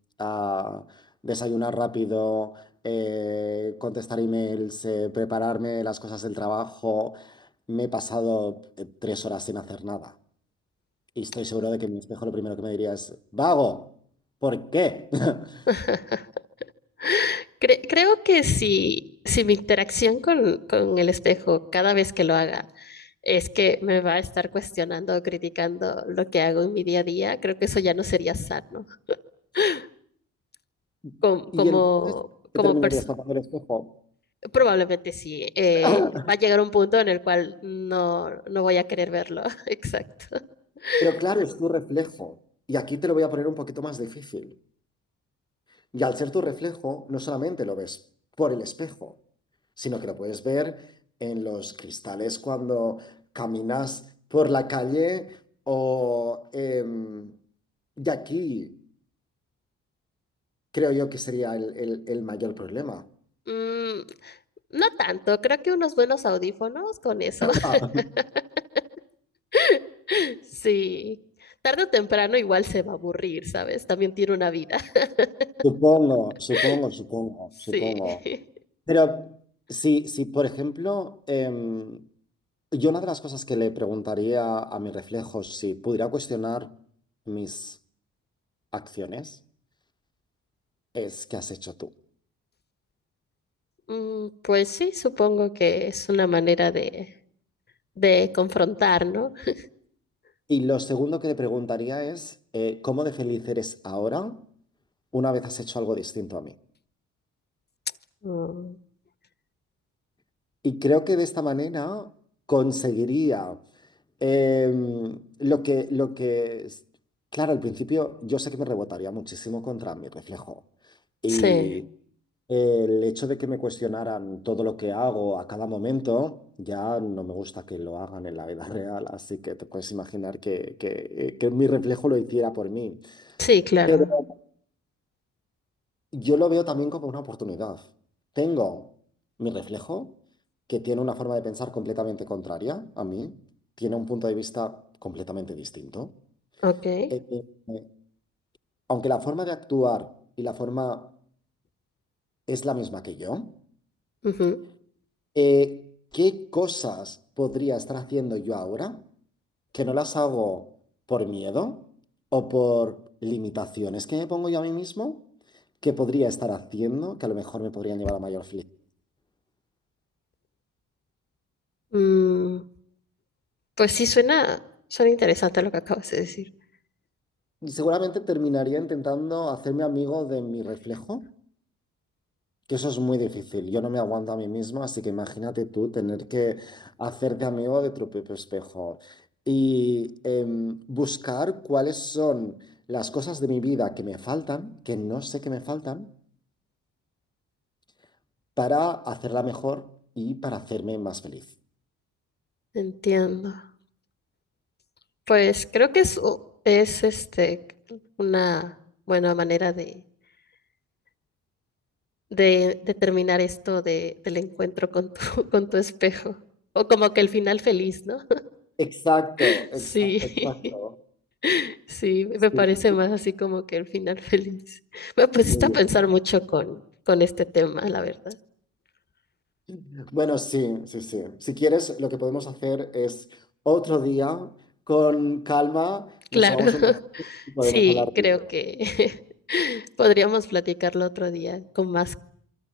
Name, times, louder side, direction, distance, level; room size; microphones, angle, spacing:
voice 1, 0.2-0.9 1.2-7.3 7.7-10.1 11.2-13.9 14.4-15.6 31.0-31.2 31.5-32.1 32.5-33.9 35.7-36.3 41.0-42.4 42.7-44.5 45.9-48.0 48.4-49.1 49.8-50.9 51.2-54.1 54.3-55.4 55.7-57.4 58.0-58.8 60.7-63.1 67.4-68.0 75.6-78.2 78.9-79.4 79.7-82.0 82.7-86.7 87.3-87.7 88.7-89.4 90.9-91.9 100.5-104.4 105.1-106.5 110.6-112.1 112.5-113.6 114.2-116.8 117.3-120.6 121.2-121.8 122.5-133.3 133.9-134.2 136.1-137.8 138.4-138.9 139.4-140.1 140.7-143.4 143.8-146.1 147.1-147.4 147.7-147.9 148.9-150.1 150.4-151.1 152.5-153.6 155.3-155.9 156.1-159.0 159.7-160.7 161.1-161.8 162.3-165.2 165.8-168.6 177.6-181.3 182.7-189.1 189.5-196.1 198.6-199.9 200.2-201.4 218.8-220.1 220.4-220.9 222.5-222.6 225.4-225.8 229.7-233.4 233.6-234.5 234.9-236.9 237.5-238.4, left 2 dB, 15° left, 1.5 m, -27 dB
voice 2, 15.7-16.3 17.0-28.8 29.5-29.9 31.2-32.2 32.6-32.7 34.5-40.0 40.3-40.4 40.8-41.1 63.5-64.3 64.7-67.8 69.5-69.8 70.1-70.3 70.6-71.2 71.6-75.3 76.5-76.8 77.7-78.4 93.9-97.1 98.0-99.6 108.2-108.8 121.3-121.7 133.4-134.1 146.6-147.1 154.2-154.6 171.9-172.6 173.8-174.6 174.9-176.5 202.7-203.6 205.3-206.4 206.6-207.6 207.9-208.7 209.1-209.9 212.3-216.4 216.7-218.4 219.4-219.6 219.9-220.5 221.4-226.8 227.1-228.4 236.3-239.2 239.5-242.2, left 5 dB, 35° left, 1.5 m, -22 dB
27.5 x 24.5 x 8.8 m
cardioid pair, 90°, 30 cm